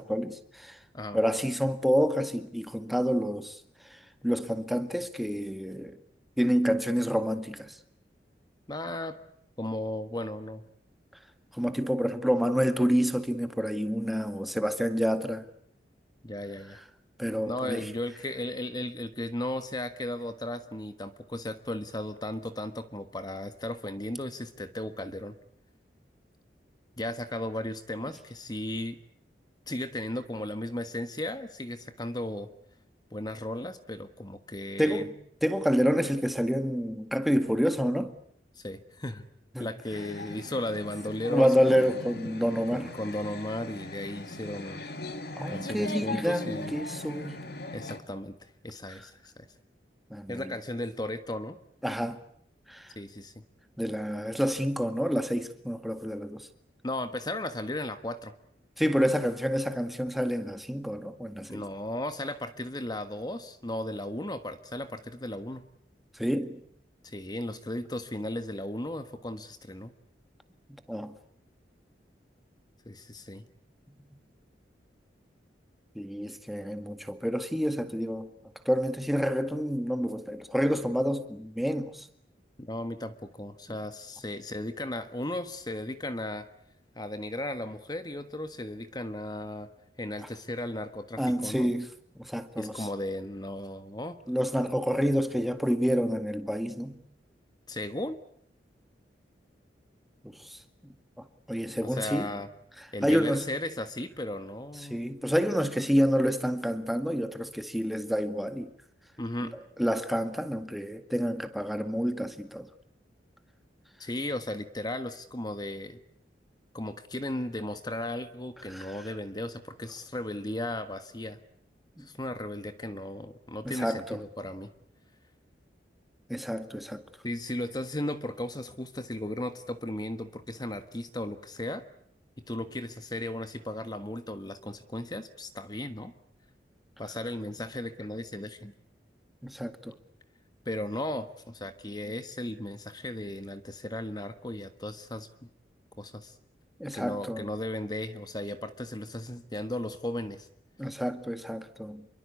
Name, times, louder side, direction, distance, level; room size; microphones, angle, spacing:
voice 1, 0.0-0.8 1.1-3.6 3.9-6.0 6.4-7.8 11.5-15.5 17.2-17.8 34.8-35.1 35.4-38.1 39.6-39.7 41.3-42.9 45.4-47.5 48.9-49.0 50.1-50.5 51.8-52.2 52.7-52.9 53.8-56.5 58.8-61.6 66.2-66.6 70.9-71.2 76.0-78.3 78.7-82.1 91.2-91.9 92.2-92.9 94.3-97.0 100.2-100.6 100.8-100.9 101.5-102.3 103.0-103.5 104.9-108.7 109.4-109.5 109.8-112.7 118.7-119.0 122.0-122.1 123.6-124.2 126.3-127.0 139.4-139.9 146.8-147.5 150.8-152.1, equal, ahead, 1.9 m, -28 dB
voice 2, 8.7-9.2 9.6-10.6 16.2-16.8 17.5-25.4 27.0-29.0 29.7-32.5 33.1-35.0 38.5-39.3 39.6-41.9 42.7-44.8 45.5-46.7 47.7-49.5 50.3-51.6 52.9-53.4 56.8-58.3 61.5-65.6 67.0-69.9 72.8-73.4 82.6-86.5 87.0-89.7 90.0-91.7 92.6-94.2 97.7-98.2 101.8-102.5 102.9-105.2 109.2-109.5 114.0-116.0 116.7-121.4 122.0-124.7 127.2-131.8 132.5-136.1 137.0-138.7 140.6-145.5 146.0-146.4 146.9-150.5, left 1 dB, 25° left, 1.4 m, -36 dB
sound 1, 39.9-48.0, left 2 dB, 60° left, 2.4 m, -40 dB
27.0 x 23.5 x 8.4 m
head